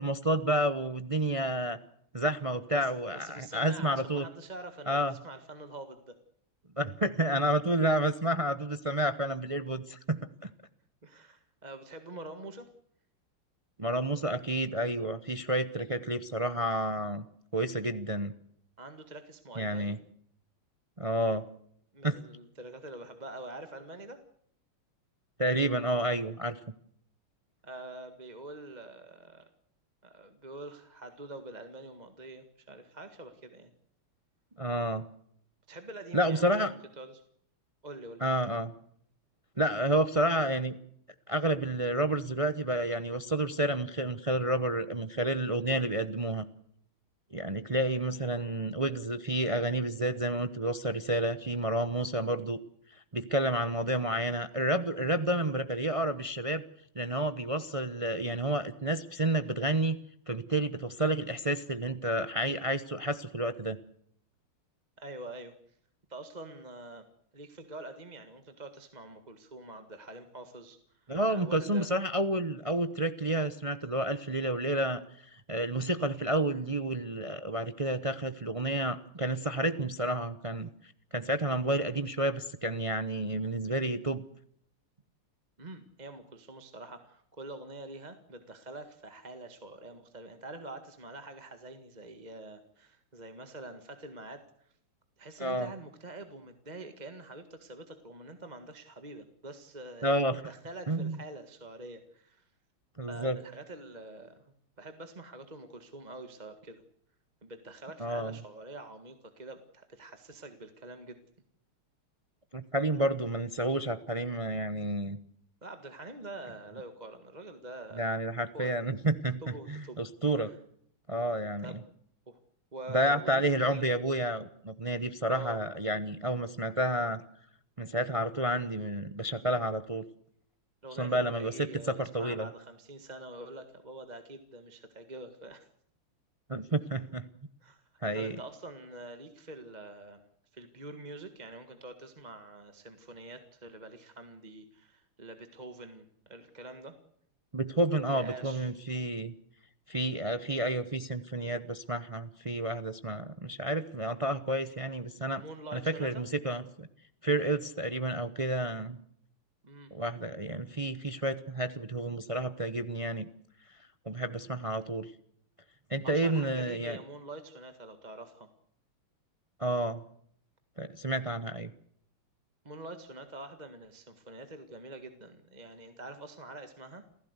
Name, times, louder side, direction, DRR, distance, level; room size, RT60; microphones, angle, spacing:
voice 1, 0.0-1.8 2.1-4.2 4.9-5.1 6.8-10.5 13.8-17.2 17.5-18.3 19.6-20.0 21.0-21.5 22.0-22.2 25.4-26.6 34.6-35.0 36.1-36.7 38.2-38.7 39.6-40.7 41.3-46.4 47.3-52.6 53.1-56.6 56.9-60.0 60.3-63.8 71.1-75.0 75.3-80.7 81.1-84.2 95.4-95.7 100.0-100.4 100.9-101.2 103.0-103.4 108.0-108.4 112.5-115.2 117.9-120.5 121.1-121.7 122.9-127.2 127.8-130.0 131.0-132.5 136.5-137.3 138.0-138.4 147.5-149.3 149.9-155.4 155.7-156.9 157.2-159.0 159.9-163.3 164.1-165.1 165.9-167.0 169.6-170.0 170.8-171.7, right 1 dB, 40° right, 12 dB, 0.4 m, -30 dB
voice 2, 2.7-6.2 11.0-12.6 18.8-20.0 21.9-24.2 27.6-29.5 30.0-33.7 35.7-37.2 37.8-38.2 65.0-65.5 66.1-67.0 67.3-71.9 85.6-94.7 95.2-100.1 100.4-102.4 103.1-106.8 107.4-111.2 115.6-118.0 118.5-118.8 119.4-120.0 120.3-120.6 121.6-121.8 122.3-122.4 122.7-124.0 125.3-125.6 130.8-135.7 137.6-137.8 138.1-140.2 140.5-146.9 148.1-148.7 155.4-156.2 159.6-159.9 166.0-168.5 172.6-177.0, right 2 dB, 20° right, 8 dB, 1.6 m, -46 dB
28.5 x 15.5 x 8.2 m, 0.67 s
omnidirectional pair, 2.4 m